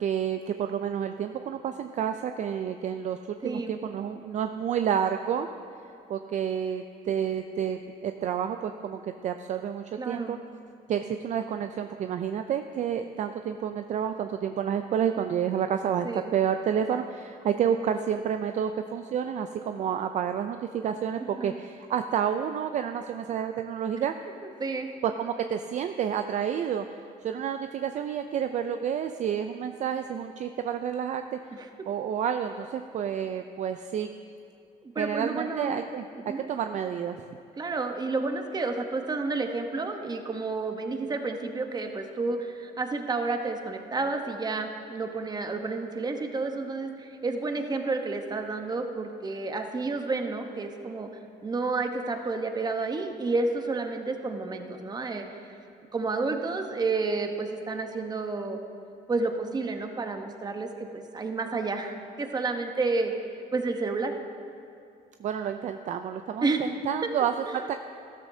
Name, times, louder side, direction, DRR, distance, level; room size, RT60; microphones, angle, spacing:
voice 1, 0.0-5.5 6.1-10.4 10.9-24.1 25.0-31.2 31.9-34.1 35.0-36.1 36.4-37.4 65.2-67.8, right 8 dB, 45° right, 8 dB, 0.4 m, -29 dB
voice 2, 3.4-3.7 10.0-10.4 16.0-16.3 21.2-21.6 24.0-24.1 24.6-24.9 31.5-31.7 34.8-35.8 36.2-36.4 37.6-51.1 51.4-55.3 55.9-58.6 59.1-63.1 63.5-64.2 66.4-66.6 67.5-67.6, right 3 dB, 25° right, 5 dB, 1.0 m, -30 dB
13.0 x 13.0 x 2.7 m, 2.6 s
cardioid pair, 110°, 17 cm